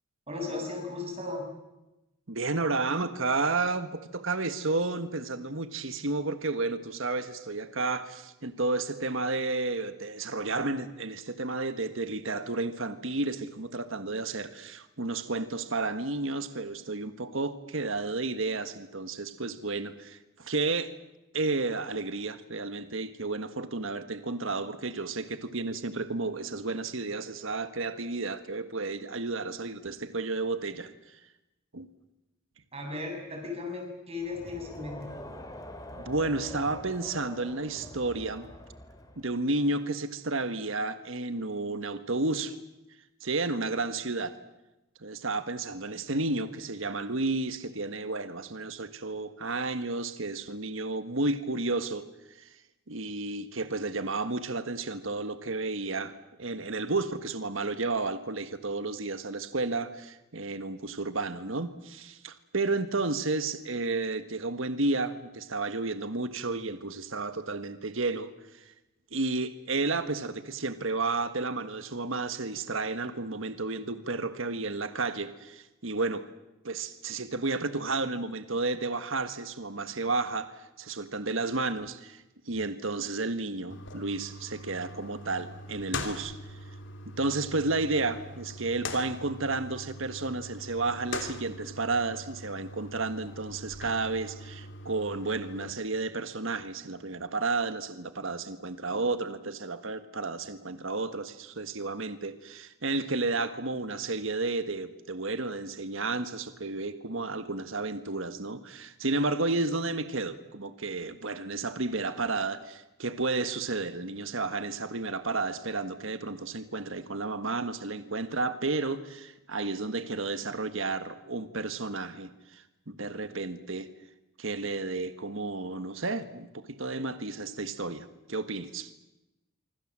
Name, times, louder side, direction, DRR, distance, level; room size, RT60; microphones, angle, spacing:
voice 1, 0.3-1.5 32.7-35.1, left 3 dB, 30° right, 2 dB, 7.5 m, -36 dB
voice 2, 2.3-20.9 21.3-31.2 31.7-31.9 35.9-38.5 39.2-42.6 43.2-44.3 45.0-52.0 52.4-52.5 52.9-68.7 69.1-76.2 76.6-86.6 87.2-123.9 124.4-128.9, right 3 dB, 65° right, 11 dB, 1.6 m, -32 dB
Crowd, 34.2-39.4, left 1 dB, 15° left, 2.8 m, -45 dB
sound 1, 83.7-95.7, left 2 dB, 60° left, 3.0 m, -42 dB
26.0 x 25.0 x 7.6 m, 0.97 s
head